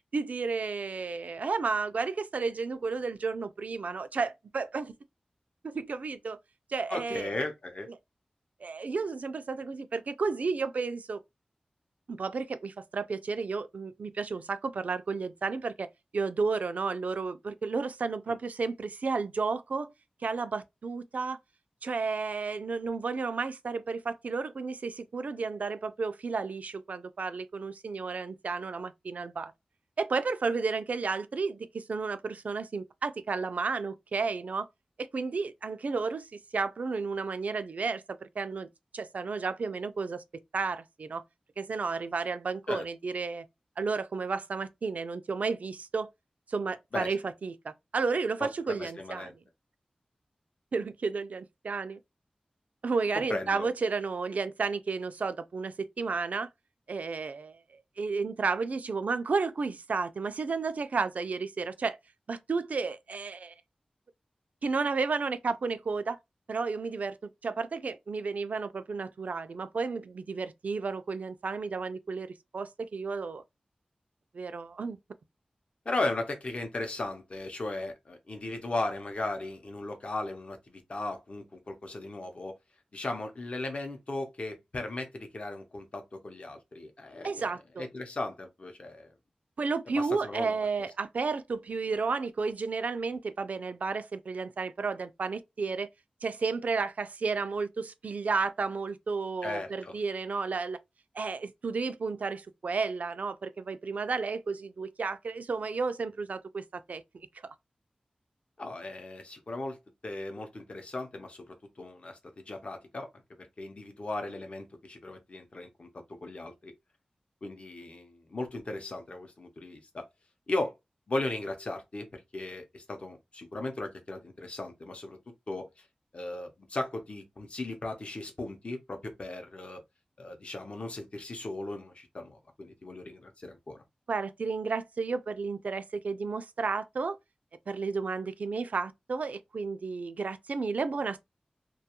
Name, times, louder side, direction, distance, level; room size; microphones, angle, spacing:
voice 1, 0.1-4.9 5.6-6.4 6.7-7.4 8.6-11.2 12.1-19.9 20.2-21.4 21.8-29.5 30.0-34.7 35.0-38.7 38.9-40.2 40.5-41.2 41.6-43.5 43.8-46.1 46.5-49.3 50.7-52.0 52.8-56.5 56.9-57.6 58.0-62.0 62.3-63.5 64.6-66.2 66.5-67.2 67.4-73.4 74.3-75.0 87.2-87.9 89.6-95.9 96.2-100.8 101.1-107.3 134.1-137.2 137.7-141.2, right 4 dB, 70° right, 0.3 m, -32 dB
voice 2, 6.9-7.9 42.7-42.8 46.9-47.1 48.4-49.3 53.3-53.7 75.9-82.5 82.9-87.5 87.8-89.1 89.9-90.7 99.4-99.9 108.6-109.8 110.0-112.2 112.5-113.1 113.4-115.9 116.2-116.7 117.4-120.1 120.5-120.7 121.1-122.1 122.3-125.2 125.5-125.7 126.1-129.8 130.2-133.8, left 2 dB, 50° left, 0.6 m, -37 dB
2.2 x 2.2 x 2.8 m
wide cardioid pair, 85°, 3 cm